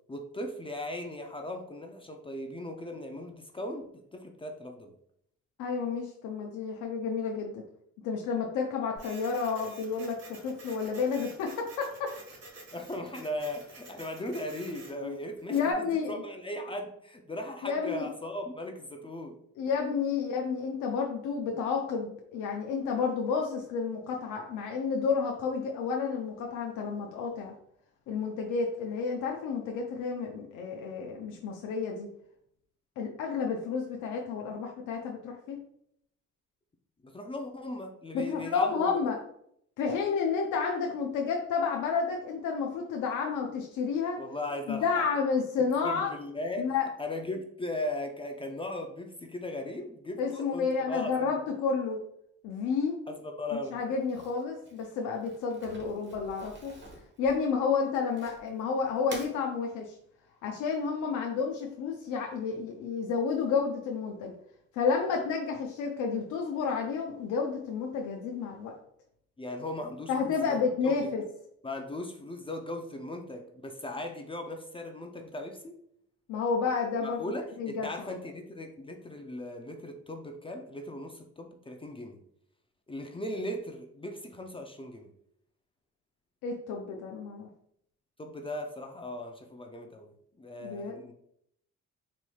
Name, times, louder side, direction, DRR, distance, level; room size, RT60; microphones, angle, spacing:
voice 1, 0.1-4.9 12.7-19.4 37.0-39.0 44.2-45.1 45.6-46.7 47.0-51.4 53.1-54.0 69.4-70.9 71.6-75.7 77.0-82.2 82.9-85.1 88.2-91.1, left 1 dB, 20° left, 3 dB, 0.4 m, -38 dB
voice 2, 5.6-7.6 8.0-11.9 15.0-15.1 15.5-16.2 17.6-18.1 19.6-27.5 28.1-32.1 33.0-35.6 38.1-39.2 39.8-44.2 44.7-46.1 46.6-46.9 50.2-52.0 52.4-53.0 53.7-56.7 57.2-59.9 60.4-64.4 64.7-68.7 70.1-71.2 76.3-77.2 77.6-78.1 86.4-87.5 90.6-91.0, left 5 dB, 85° left, 1 dB, 0.5 m, -30 dB
Printer, 9.0-15.7, right 2 dB, 60° right, 1.5 m, -50 dB
Crumpling crinkling, 54.0-58.6 59.0-59.3, right 2 dB, 40° right, 1.1 m, -49 dB
4.1 x 3.0 x 2.3 m, 0.70 s
cardioid pair, 90°, 30 cm